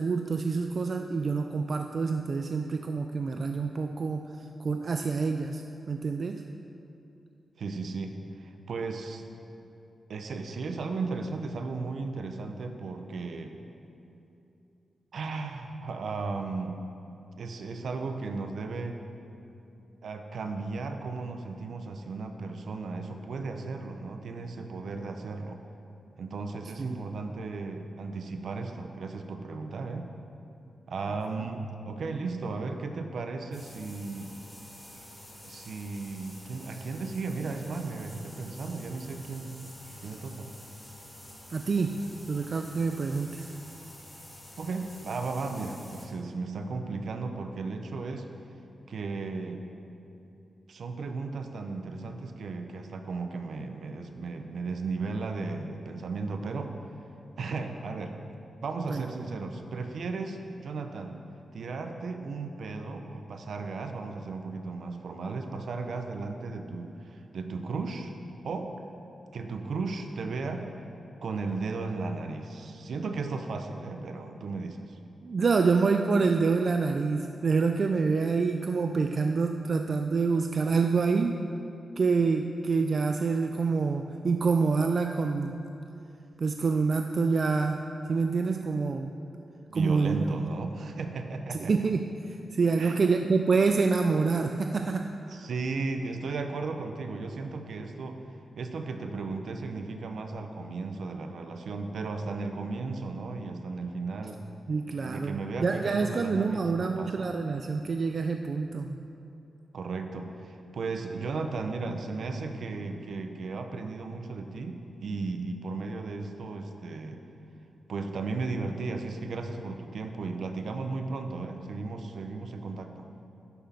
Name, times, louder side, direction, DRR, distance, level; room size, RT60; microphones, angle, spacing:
voice 1, 0.0-4.3 4.6-6.4 26.8-27.0 41.5-43.5 58.9-59.2 75.2-81.4 82.0-85.6 86.4-89.1 89.7-90.3 91.5-95.1 104.7-109.0, right 4 dB, 50° right, 5 dB, 0.3 m, -27 dB
voice 2, 7.6-9.2 10.1-13.5 15.1-16.8 17.4-19.0 20.0-25.6 26.2-30.1 30.9-34.3 35.5-39.6 40.0-40.5 44.6-48.3 48.9-49.6 50.7-56.8 57.4-58.1 58.6-61.2 61.5-68.1 68.4-68.7 69.3-70.7 71.2-75.0 89.7-91.9 92.8-93.0 95.3-98.2 98.6-104.4 105.0-107.3 109.7-117.2 117.9-123.1, right 3 dB, 75° right, 5 dB, 0.7 m, -35 dB
sound 1, 33.5-46.1, left 1 dB, 10° left, 1.8 m, -49 dB
11.0 x 6.1 x 4.2 m, 2.8 s
cardioid pair, 90°, 0 cm